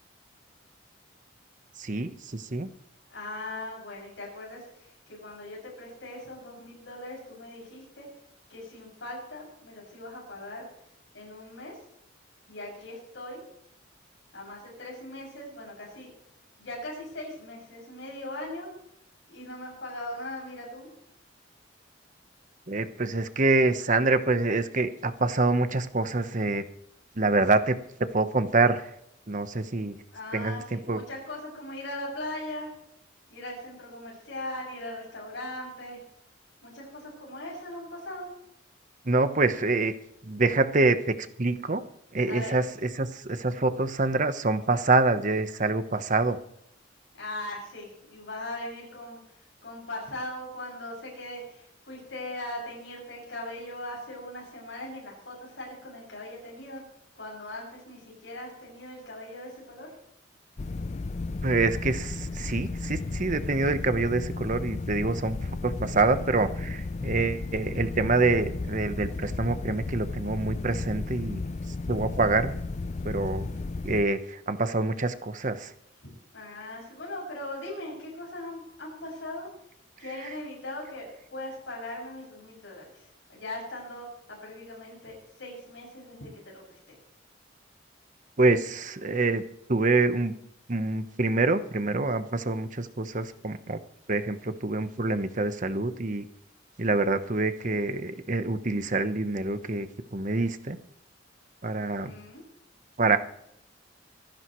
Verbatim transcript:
Sí, sí, sí. Ah, bueno, ¿y te acuerdas que cuando yo te presté esos dos mil dólares, tú me dijiste que sin falta me los ibas a pagar en un mes? Y aquí estoy, a más de tres meses, bueno, casi, ya casi seis meses, medio año, y no me has pagado nada, mira tú. Eh, pues es que, Sandra, pues es que ha pasado muchas cosas. Eh, la verdad te, te puedo contar. No sé si Ah, tengas sí, tiempo. muchas cosas como ir a la playa, ir al centro comercial, ir al restaurante, muchas cosas como esas han pasado. No, pues eh, déjate, te explico. E- A ver. esas, esas, esas fotos, Sandra, son pasadas, ya es algo pasado. Ah, sí, y vas a venir con, con pasado cuando sé que fuiste a teñirte el cabello hace unas semanas y en las fotos sales con el cabello teñido, cuando antes ni siquiera has tenido el cabello de ese color. Pues es que s- sí, sí, sí, he tenido el cabello de ese color y te digo, son fotos pasadas, pero eh, eh, el tema de, de- del préstamo, créeme que lo tengo muy presente y sí lo voy a pagar, pero eh, han pasado muchas cosas. Ah, sí, bueno, pero dime, ¿qué cosas han, han pasado que hayan evitado que puedas pagarme mis dos mil dólares? Ya estando a prácticamente seis meses desde que te lo presté. Pues eh, tuve un, un- primero, primero han pasado muchas cosas, como por ejemplo tuve un problemita de salud y, y la verdad tuve que eh, utilizar el dinero que, que tú me diste para, Ujú. para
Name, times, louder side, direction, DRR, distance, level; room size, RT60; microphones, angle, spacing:
voice 1, 1.8-2.7 22.7-26.6 27.2-27.8 28.1-28.9 29.3-30.0 30.3-31.0 39.1-39.9 40.2-41.8 42.1-42.6 43.0-46.4 61.4-71.4 71.9-72.5 73.0-73.5 73.8-75.7 88.4-89.4 89.7-90.3 90.7-93.8 94.1-96.3 96.8-99.9 100.1-100.8 101.6-102.1 103.0-103.2, right 3 dB, 40° right, 10 dB, 1.0 m, -26 dB
voice 2, 3.1-8.1 8.5-10.7 11.1-11.8 12.5-13.4 14.3-16.1 16.6-18.7 19.3-20.9 30.1-32.7 33.3-36.0 36.6-38.3 42.3-42.5 47.2-49.2 49.6-56.8 57.2-59.9 76.3-79.5 80.0-86.8 102.0-102.4, left 1 dB, 65° left, -3 dB, 6.9 m, -39 dB
sound 1, 60.6-74.1, left 3 dB, 40° left, 0.4 m, -34 dB
26.0 x 10.5 x 3.2 m, 0.77 s
head